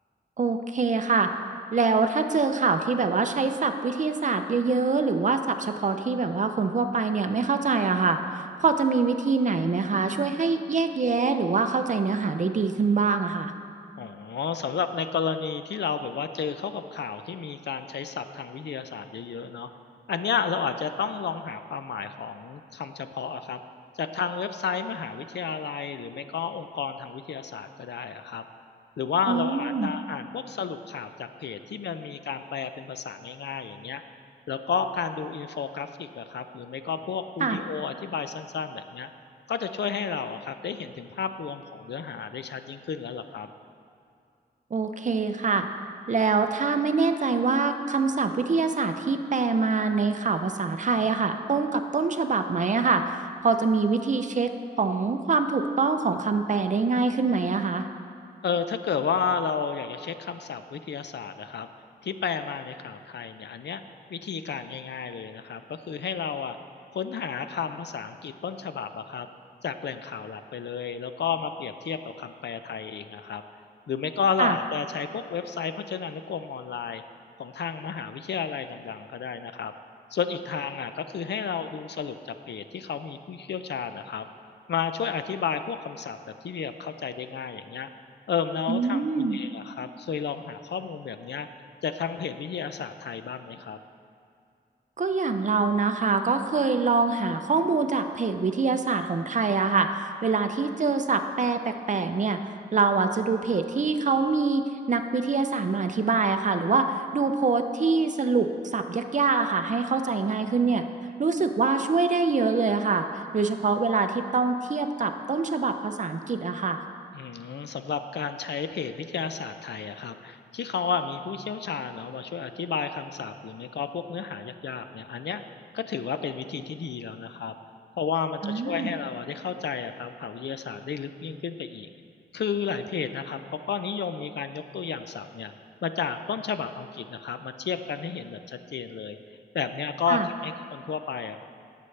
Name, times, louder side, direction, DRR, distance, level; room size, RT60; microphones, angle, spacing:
voice 1, 0.4-1.3 1.7-13.5 29.3-29.9 37.4-37.6 44.7-45.7 46.1-54.5 54.8-57.9 74.4-74.6 88.7-89.4 95.0-102.4 102.7-110.8 111.2-113.1 113.3-116.8 128.4-128.9 140.1-140.3, right 4 dB, 45° right, 8 dB, 0.5 m, -24 dB
voice 2, 14.0-19.7 20.1-23.6 24.0-28.4 29.0-34.0 34.5-39.1 39.5-43.5 58.4-61.7 62.0-63.8 64.1-66.6 66.9-69.3 69.6-73.4 73.9-77.0 77.4-79.7 80.1-84.2 84.7-86.2 86.4-87.9 88.3-91.5 91.8-93.8 117.1-125.4 125.7-127.5 128.0-131.9 132.3-135.5 135.8-139.2 139.5-141.4, left 6 dB, 75° left, 10 dB, 0.5 m, -32 dB
17.0 x 6.8 x 3.3 m, 2.3 s
wide cardioid pair, 125°, 18 cm